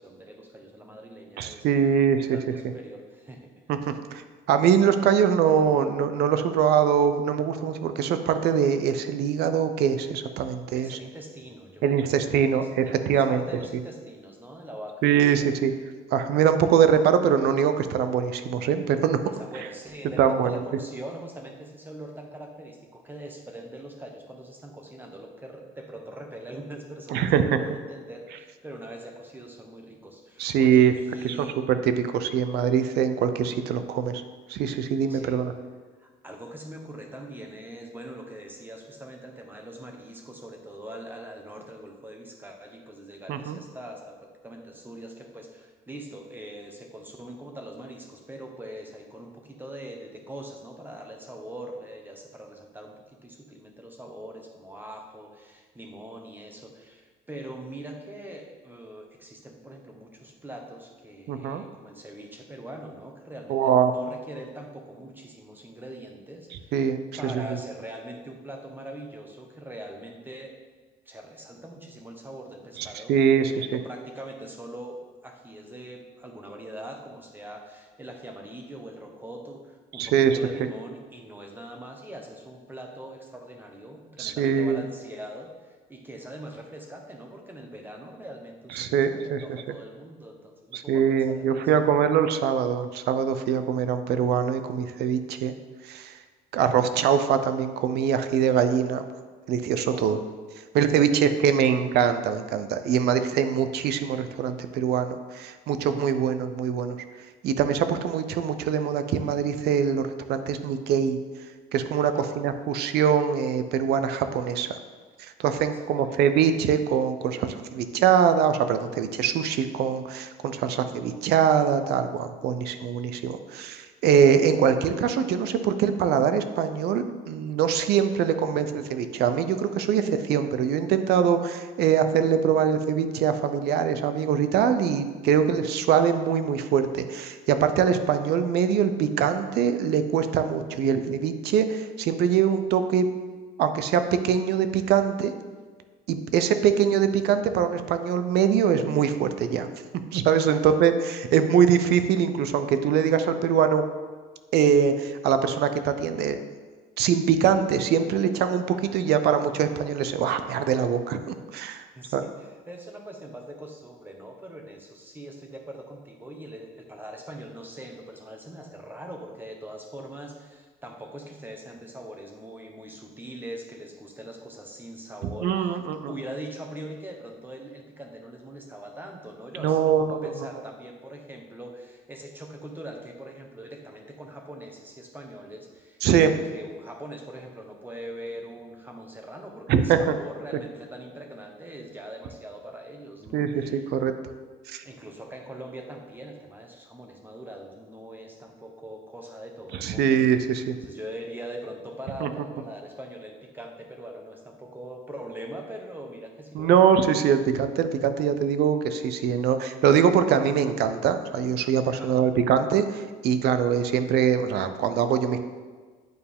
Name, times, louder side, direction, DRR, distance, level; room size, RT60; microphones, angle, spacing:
voice 1, 0.0-1.6 2.1-3.7 10.7-11.8 12.2-15.0 15.4-15.7 19.3-31.5 35.1-35.4 36.0-52.9 53.2-66.8 67.2-70.5 71.1-75.0 75.2-92.1 99.9-100.1 112.3-112.4 115.7-116.2 161.9-175.8 176.1-193.9 194.8-200.3 200.8-206.7 212.0-212.3, right 1 dB, 10° right, 2 dB, 1.1 m, -42 dB
voice 2, 1.4-2.4 3.7-4.2 4.5-11.0 11.8-13.4 15.0-15.7 16.1-19.2 20.2-20.5 27.1-27.6 30.4-30.9 31.2-34.2 34.5-35.5 43.3-43.6 61.3-61.6 63.5-63.9 66.7-67.6 72.8-73.8 80.0-80.4 84.2-84.8 88.7-89.4 90.7-95.5 95.8-96.2 96.5-99.0 99.5-100.2 100.7-107.0 107.4-111.2 111.7-114.7 115.2-143.1 143.6-145.3 146.1-149.7 150.1-153.8 154.5-156.4 157.0-161.8 162.1-162.3 175.4-176.1 179.6-180.5 186.0-186.3 189.7-190.0 193.3-194.1 194.7-194.8 199.7-200.7 202.2-202.3 206.5-215.4, right 8 dB, 75° right, 10 dB, 0.6 m, -23 dB
9.1 x 4.5 x 3.6 m, 1.4 s
cardioid pair, 110°, 17 cm